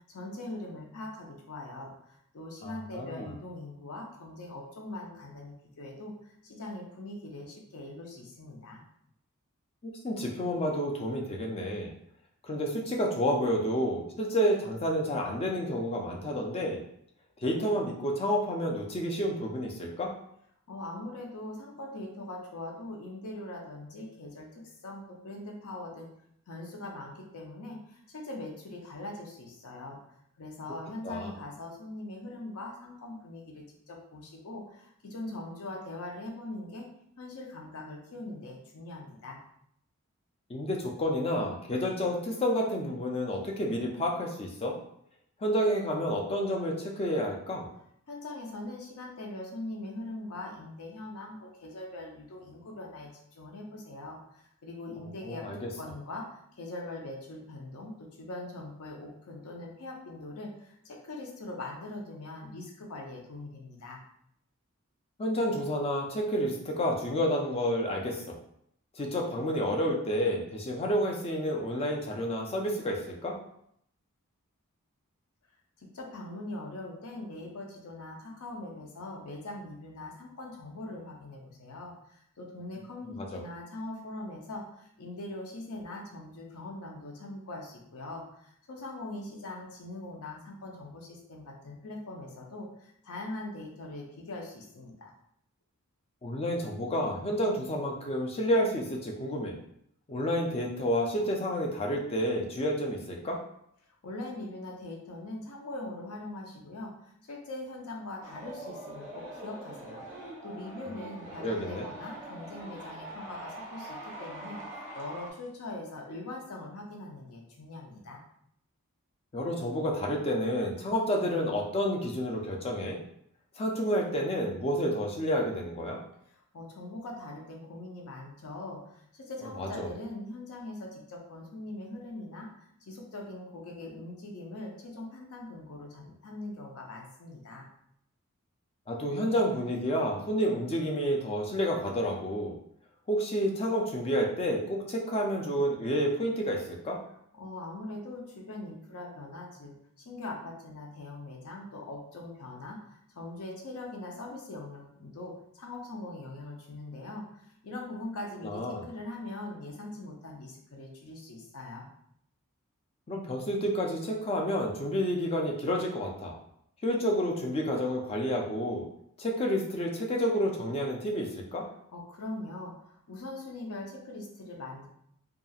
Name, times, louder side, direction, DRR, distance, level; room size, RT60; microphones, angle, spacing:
voice 1, 0.1-8.8 20.7-26.1 26.5-30.0 30.4-36.8 37.2-39.4 48.1-55.4 55.7-64.0 75.9-95.1 104.0-106.9 107.2-118.2 126.3-137.7 147.3-161.9 171.9-174.9, left 2 dB, 75° left, 0 dB, 0.6 m, -42 dB
voice 2, 2.6-3.3 9.8-11.9 12.4-16.8 17.4-20.1 31.0-31.3 40.5-44.8 45.4-47.7 55.2-55.6 65.2-68.4 69.0-73.4 83.0-83.4 96.2-99.6 100.1-103.4 111.4-111.9 119.3-123.0 123.6-126.0 129.6-129.9 138.9-142.6 143.1-147.0 158.4-158.8 163.1-166.3 166.8-168.8 169.2-171.6, equal, 25° left, 0 dB, 0.4 m, -30 dB
sound 1, 108.2-115.3, right 1 dB, 10° right, 0.6 m, -43 dB
2.8 x 2.4 x 2.3 m, 0.71 s
head